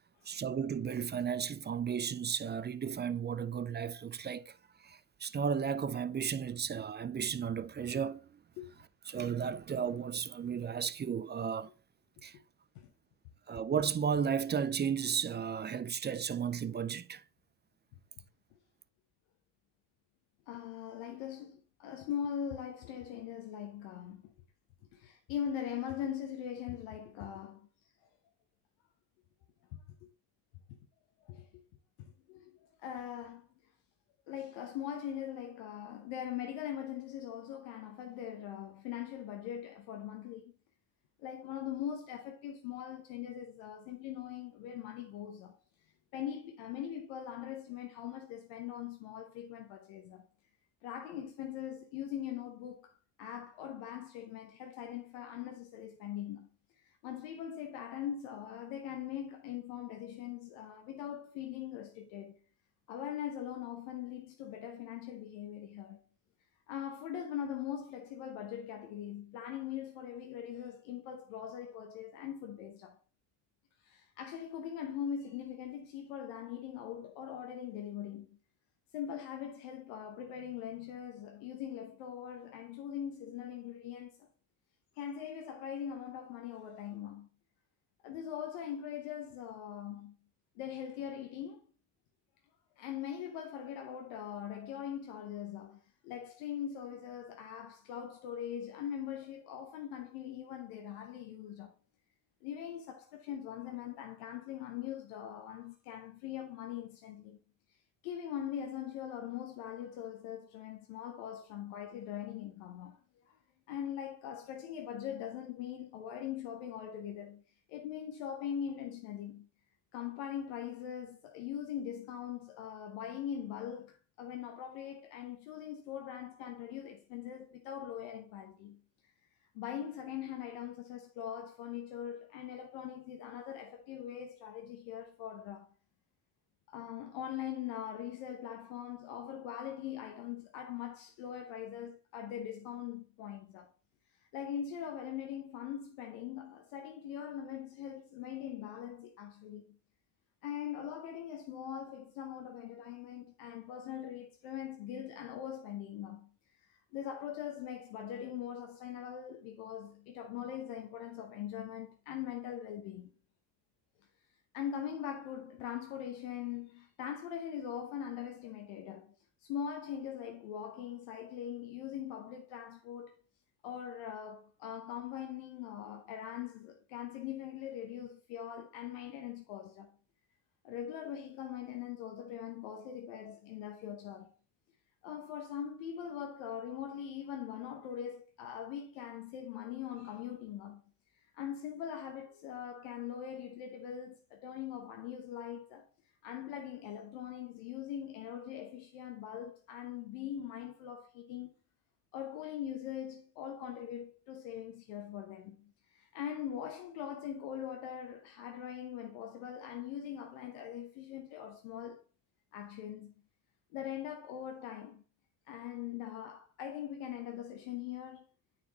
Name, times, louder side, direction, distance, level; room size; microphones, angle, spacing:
voice 1, 0.3-8.4 9.1-11.7 12.2-12.4 13.5-17.2, right 7 dB, 25° right, 0.4 m, -34 dB
voice 2, 20.5-24.3 24.9-27.7 29.7-29.8 30.7-30.8 31.2-31.5 32.0-33.5 34.3-40.5 41.2-45.6 46.1-50.3 50.8-52.9 53.2-56.5 56.8-62.4 62.9-66.0 66.7-73.0 73.8-78.4 78.9-84.3 85.0-87.3 88.0-90.1 90.6-91.6 92.8-101.7 102.4-107.4 108.0-113.0 113.3-113.4 113.7-117.4 117.7-119.5 119.9-128.8 129.5-135.7 136.7-143.7 144.3-149.8 150.4-156.3 156.7-163.1 164.5-169.1 169.4-173.1 173.6-180.0 180.6-184.3 185.0-190.8 191.2-195.9 196.2-201.5 202.1-212.0 212.5-213.1 213.7-215.0 215.5-218.3, left 9 dB, 80° left, 0.9 m, -41 dB
9.2 x 4.4 x 3.0 m
hypercardioid pair, 55°, 50 cm